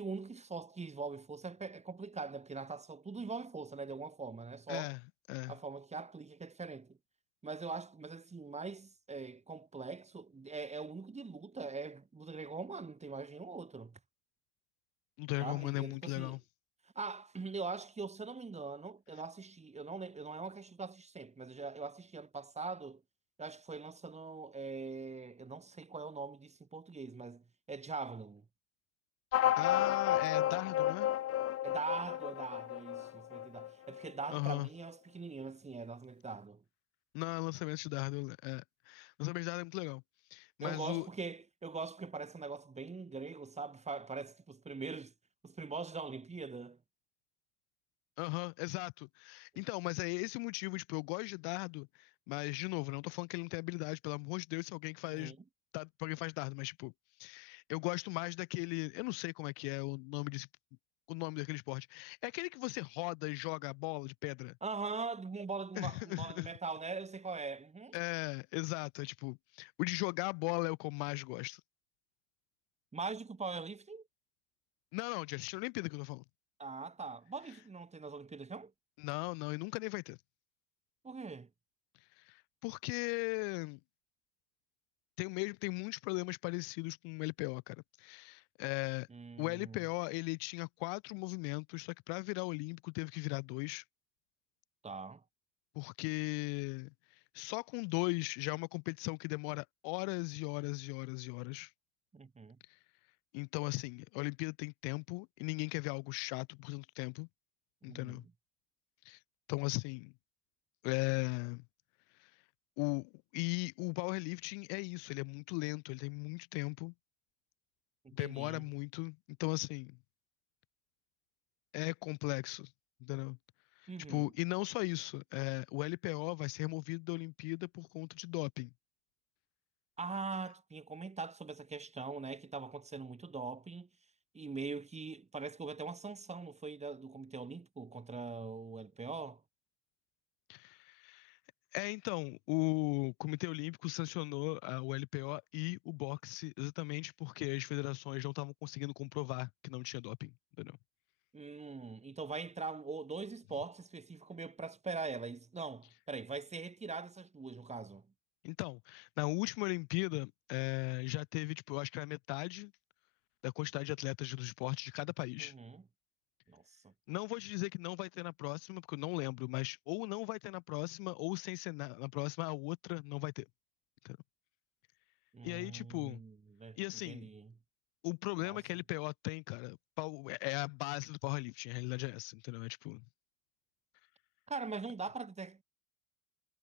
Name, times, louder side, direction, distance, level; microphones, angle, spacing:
voice 1, 0.0-4.9 5.5-7.0 7.4-14.0 15.4-16.4 16.9-23.0 23.4-27.4 27.7-28.4 31.6-36.6 40.6-45.1 45.4-46.8 55.0-55.4 64.6-68.0 72.9-74.0 76.6-78.7 81.0-81.5 89.1-89.8 94.8-95.2 102.1-102.6 107.9-108.2 118.0-118.6 123.9-124.3 130.0-133.9 134.3-139.4 151.3-158.0 165.4-165.8 166.5-166.9 175.3-176.8 177.1-177.5 178.4-178.6 184.5-185.6, right 4 dB, 15° right, 1.2 m, -42 dB
voice 2, 4.7-5.0 5.3-5.5 15.2-16.4 29.3-31.1 34.3-34.7 37.1-40.0 40.3-41.1 48.2-55.4 55.7-56.9 57.2-60.5 61.1-64.6 65.8-66.5 67.9-71.6 74.9-76.2 79.0-80.2 82.2-83.8 85.2-89.1 89.4-93.8 95.7-96.9 97.3-101.7 103.3-107.3 107.8-108.2 109.1-109.2 109.5-110.1 110.8-111.6 112.2-112.3 112.8-116.9 118.1-120.0 121.7-122.7 123.0-123.4 123.8-128.7 140.5-141.4 141.7-150.8 158.4-162.7 163.4-165.5 167.1-173.5 174.0-174.2 175.4-176.2 176.8-177.3 178.0-183.0, left 36 dB, 65° left, 0.7 m, -38 dB
sound 1, 29.3-34.3, left 12 dB, 30° left, 0.6 m, -32 dB
supercardioid pair, 100°, 46 cm